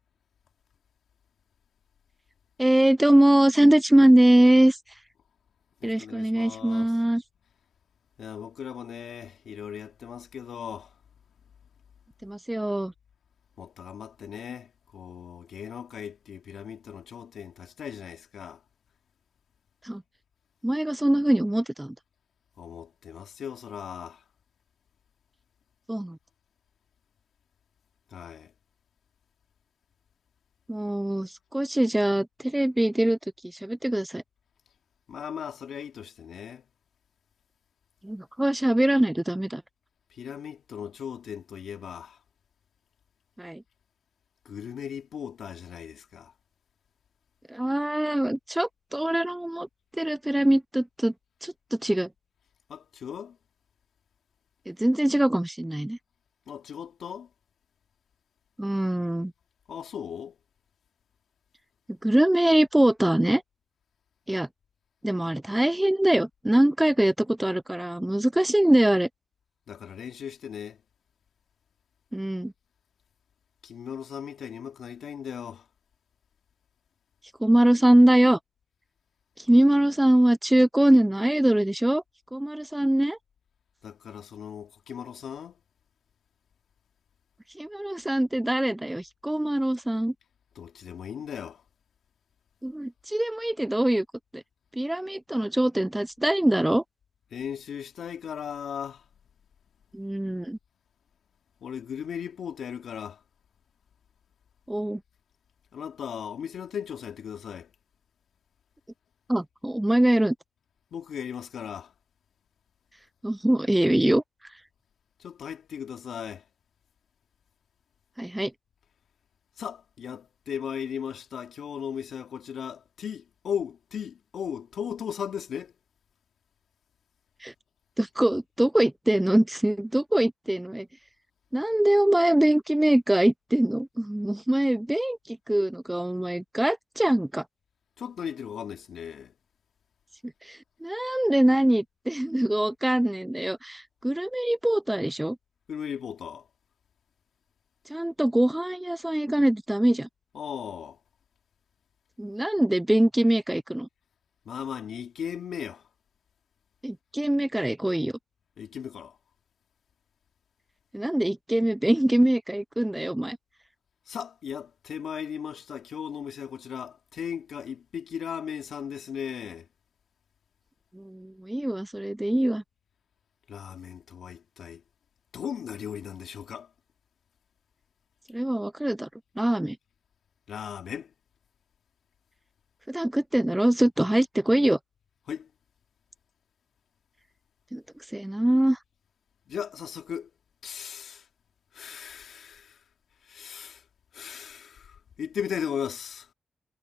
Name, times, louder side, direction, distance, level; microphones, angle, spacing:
voice 1, 2.6-4.8 5.8-7.2 12.2-12.9 19.8-20.0 20.6-21.9 25.9-26.2 30.7-33.2 33.6-34.2 38.0-39.6 43.4-43.6 47.5-49.7 50.0-51.1 51.4-52.1 54.7-56.0 58.6-59.3 62.0-63.4 64.3-64.5 65.0-69.1 72.1-72.5 77.4-78.4 79.4-82.0 82.3-83.2 87.5-90.1 92.6-94.1 94.3-94.4 94.7-96.8 99.9-100.6 104.7-105.0 109.3-110.4 113.2-114.2 118.2-118.5 127.4-127.5 128.0-130.9 131.5-137.4 140.4-145.4 147.9-150.1 152.2-153.9 156.8-158.1 160.9-163.4 170.9-172.6 178.3-179.1 179.4-179.8 182.9-184.8 187.7-187.8 188.1-188.8, right 1 dB, 15° right, 0.6 m, -23 dB
voice 2, 5.8-6.9 8.2-10.9 13.6-18.6 22.6-24.2 28.1-28.5 35.1-36.6 40.1-42.2 44.5-46.3 52.7-53.4 56.5-57.3 59.7-60.4 69.7-70.8 73.6-75.6 83.8-85.6 90.6-91.6 97.3-99.0 101.6-103.2 105.7-107.7 110.9-111.9 115.2-116.4 119.6-125.7 138.0-139.3 145.7-146.4 150.3-151.0 154.5-155.8 158.6-159.2 164.1-169.7 173.5-174.8 175.3-176.7 180.5-181.1 185.3-185.5 189.5-190.3 190.6-191.2 191.7-192.8 193.2-193.8 194.1-196.3, left 8 dB, 80° left, 2.3 m, -37 dB
supercardioid pair, 45°, 0 cm